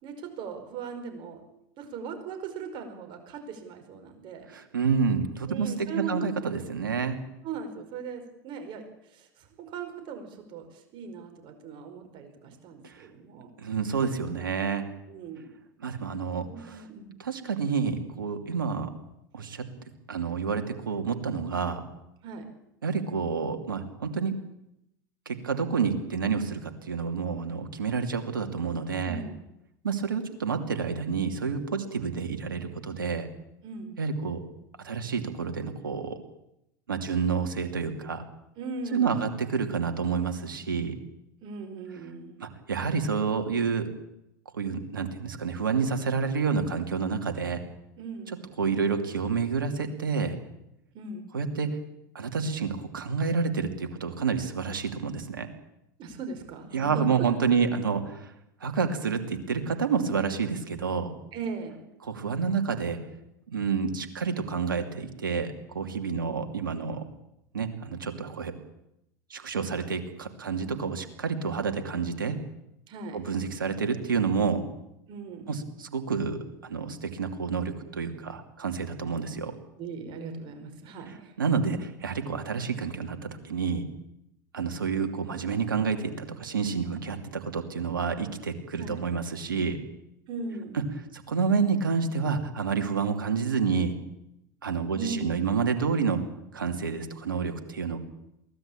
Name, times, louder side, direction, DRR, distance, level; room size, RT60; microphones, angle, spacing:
voice 1, 0.0-1.4 1.8-4.5 5.5-6.3 7.4-13.5 14.2-14.3 15.1-15.5 16.3-17.2 22.2-22.5 29.0-29.4 33.6-34.0 38.6-39.3 41.4-42.5 48.0-48.5 50.9-51.3 56.0-57.7 61.3-61.9 66.1-66.4 72.9-73.3 75.1-75.6 79.8-81.3 88.8-89.0 90.3-90.8 94.9-95.3, right 5 dB, 50° right, 6 dB, 5.0 m, -39 dB
voice 2, 4.5-7.2 12.8-13.1 13.6-14.9 15.8-16.8 17.2-18.9 19.3-19.7 20.1-21.8 22.8-24.4 25.3-29.2 29.8-33.3 34.0-34.4 34.8-36.2 36.9-38.2 38.9-41.0 42.4-43.9 44.5-47.6 48.3-50.4 51.3-51.8 52.1-55.5 56.7-58.3 58.6-61.1 62.0-63.0 63.5-67.0 67.5-68.6 69.3-72.4 73.1-74.6 75.5-79.5 81.4-83.9 84.5-89.8 90.7-90.8 91.1-94.0 94.6-98.0, right 5 dB, 85° right, 6 dB, 2.7 m, -29 dB
23.0 x 17.0 x 8.7 m, 0.83 s
hypercardioid pair, 90°, 11 cm